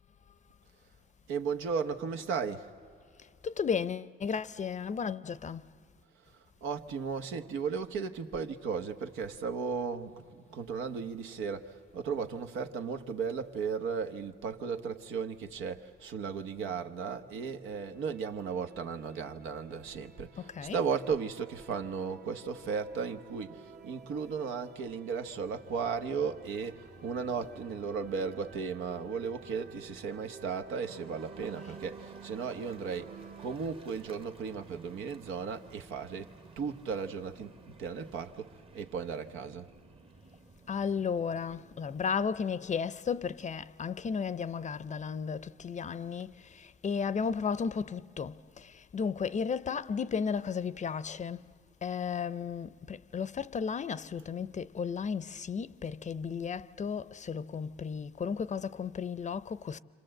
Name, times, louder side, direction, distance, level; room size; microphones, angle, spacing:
voice 1, 1.3-2.7 6.2-39.7, right 6 dB, 85° right, 1.1 m, -36 dB
voice 2, 3.2-5.7 20.4-20.9 40.7-51.4 51.8-59.8, left 6 dB, 35° left, 0.6 m, -34 dB
sound 1, 16.7-33.6, right 6 dB, 50° right, 1.0 m, -53 dB
sound 2, 25.2-42.2, right 3 dB, 25° right, 1.0 m, -55 dB
28.0 x 26.0 x 7.7 m
cardioid pair, 90°, 20 cm